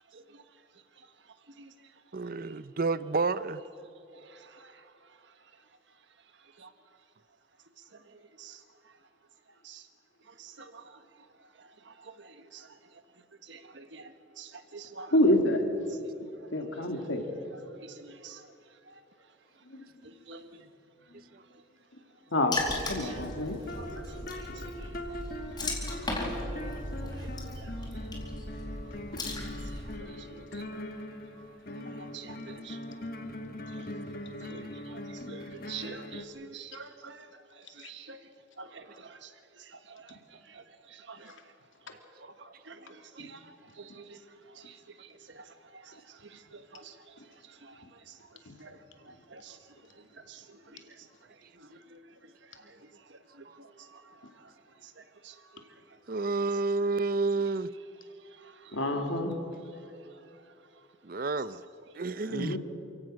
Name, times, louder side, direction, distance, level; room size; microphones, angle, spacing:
voice 1, 2.1-3.6 56.1-57.7 61.0-61.6 61.9-62.6, right 3 dB, 50° right, 0.6 m, -30 dB
voice 2, 4.3-4.7 6.6-6.7 8.4-8.6 9.6-9.8 10.4-10.8 11.9-12.7 13.5-14.1 14.4-15.1 16.0-16.1 17.8-18.4 20.0-20.6 23.0-23.3 23.8-24.5 26.5-26.8 27.1-27.2 27.6-27.7 30.0-30.6 31.8-32.8 34.4-35.0 35.3-37.3 37.8-38.2 38.6-39.3 39.9-40.1 40.5-40.6 40.9-41.3 42.2-43.4 43.8-44.2 44.6-44.8 45.3-45.4 45.7-46.0 46.2-46.9 47.6-47.8 48.6-48.8 49.3-49.6 50.3-50.4 50.7-50.8 51.6-52.0 53.1-53.2 53.6-54.0 55.0-55.3 58.4-58.8, right 5 dB, 70° right, 1.5 m, -48 dB
voice 3, 15.1-15.6 16.5-17.2 19.7-19.8 22.3-23.6 24.2-24.6 29.1-29.2 37.8-37.9 48.5-48.6 58.7-59.4 62.3-62.6, left 1 dB, 85° left, 2.4 m, -28 dB
Water / Splash splatter, 22.5-29.9, left 2 dB, 20° left, 4.3 m, -37 dB
sound 1, 23.1-36.2, left 1 dB, 50° left, 1.4 m, -41 dB
28.0 x 17.0 x 6.4 m
head